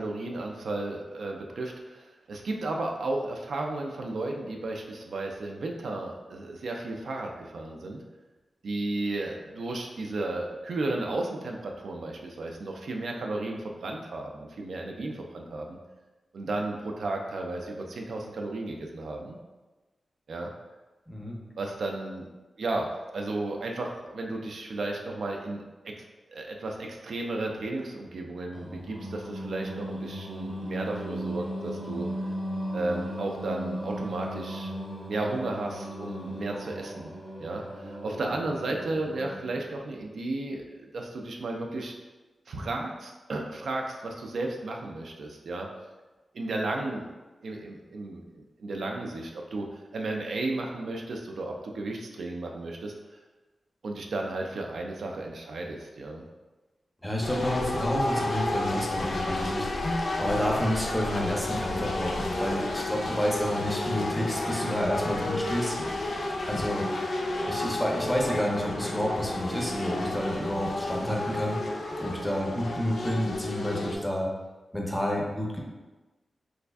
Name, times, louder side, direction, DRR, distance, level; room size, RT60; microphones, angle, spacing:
voice 1, 0.0-8.0 8.6-15.8 16.3-19.4 20.3-20.5 21.6-22.3 22.6-25.9 26.3-32.1 32.7-34.7 35.1-37.1 37.4-40.6 40.9-41.9 42.5-45.7 46.3-47.0 47.4-52.9 53.8-56.2, right 2 dB, 70° right, 1 dB, 0.4 m, -34 dB
voice 2, 21.1-21.4 57.0-59.7 60.0-65.8 66.5-66.9 67.5-71.6 72.0-74.3 74.7-75.6, equal, 5° left, -2 dB, 0.5 m, -29 dB
Singing, 28.5-39.7, equal, 20° right, 0.8 m, -37 dB
sound 1, 57.2-74.0, left 2 dB, 55° left, 0.4 m, -31 dB
3.1 x 2.5 x 3.3 m, 1.2 s
wide cardioid pair, 150°, 0 cm